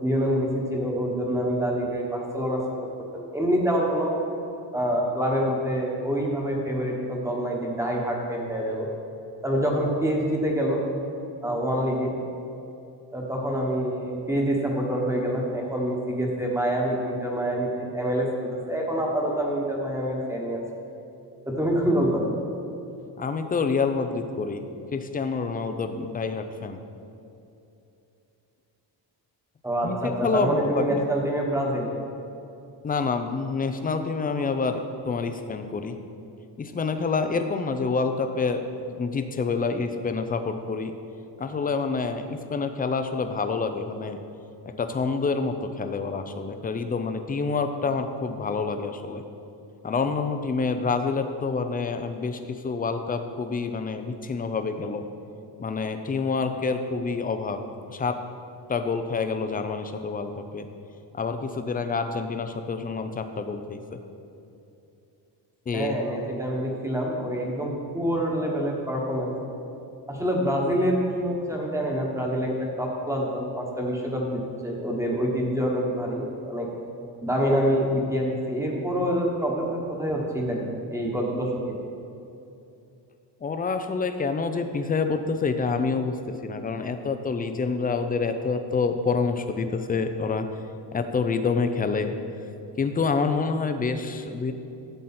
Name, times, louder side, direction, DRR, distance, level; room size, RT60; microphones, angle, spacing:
voice 1, 0.0-2.6 3.1-4.1 4.7-8.9 9.4-10.8 11.4-12.1 13.1-20.6 21.5-22.3 29.6-31.9 65.7-69.3 70.1-76.7 77.2-81.7, equal, 5° right, -1 dB, 1.3 m, -26 dB
voice 2, 23.2-26.8 29.8-31.0 32.8-36.0 36.6-40.9 41.4-44.2 44.7-49.2 49.8-55.1 55.6-57.6 57.9-58.2 58.7-60.7 61.1-64.0 65.7-65.9 83.4-90.5 90.9-92.2 92.8-94.5, left 4 dB, 20° left, 8 dB, 0.5 m, -27 dB
12.5 x 8.0 x 4.3 m, 2.8 s
cardioid pair, 175°, 42 cm